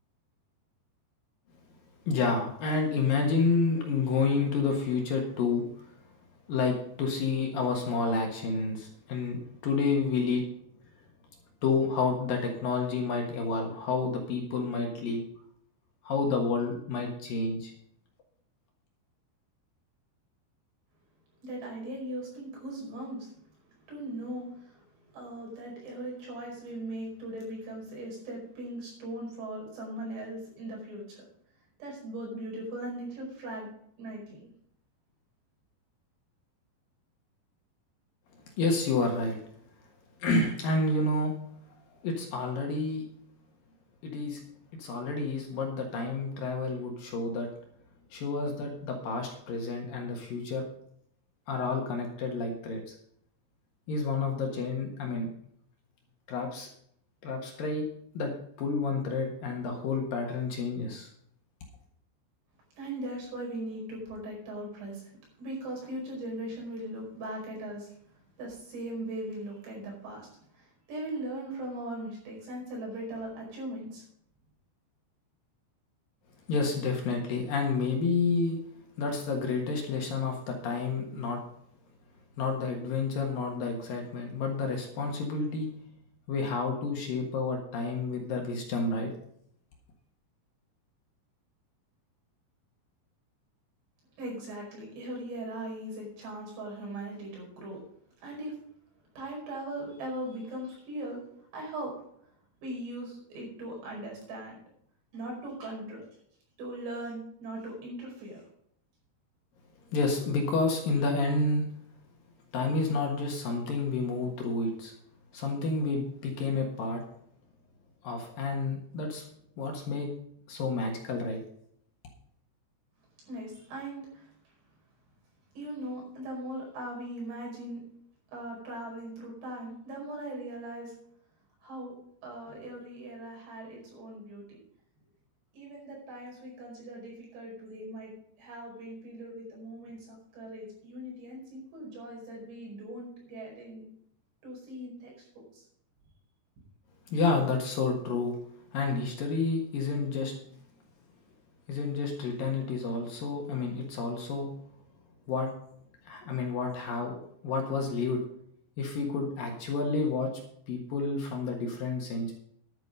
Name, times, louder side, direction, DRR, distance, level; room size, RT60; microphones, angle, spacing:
voice 1, 2.1-5.6 6.5-10.4 11.6-15.2 16.0-17.7 38.6-39.4 40.2-41.3 42.0-43.0 44.0-44.4 44.8-47.5 48.1-50.7 51.5-52.8 53.9-55.3 56.3-56.7 57.2-57.9 58.1-58.3 58.6-61.1 76.5-78.6 79.0-81.4 82.4-85.7 86.3-89.1 109.9-111.6 112.5-114.9 115.3-117.0 118.0-119.2 119.6-120.1 120.5-121.4 147.1-148.4 148.7-150.3 151.7-154.5 155.3-155.5 156.1-158.2 158.8-160.3 160.7-162.3, left 4 dB, 60° left, 2 dB, 2.9 m, -29 dB
voice 2, 21.4-23.3 23.9-24.9 25.1-31.3 31.8-33.7 34.0-34.5 62.8-65.1 65.4-70.3 70.5-74.0 94.2-97.8 98.2-98.5 99.1-101.2 101.5-101.9 102.6-104.6 105.1-106.1 106.6-108.4 123.3-124.3 125.6-127.8 128.3-130.9 131.6-131.9 132.2-134.6 135.5-143.9 144.4-145.1 145.5-145.6, right 1 dB, 70° right, -2 dB, 7.2 m, -39 dB
11.5 x 8.8 x 5.4 m, 0.68 s
omnidirectional pair, 5.1 m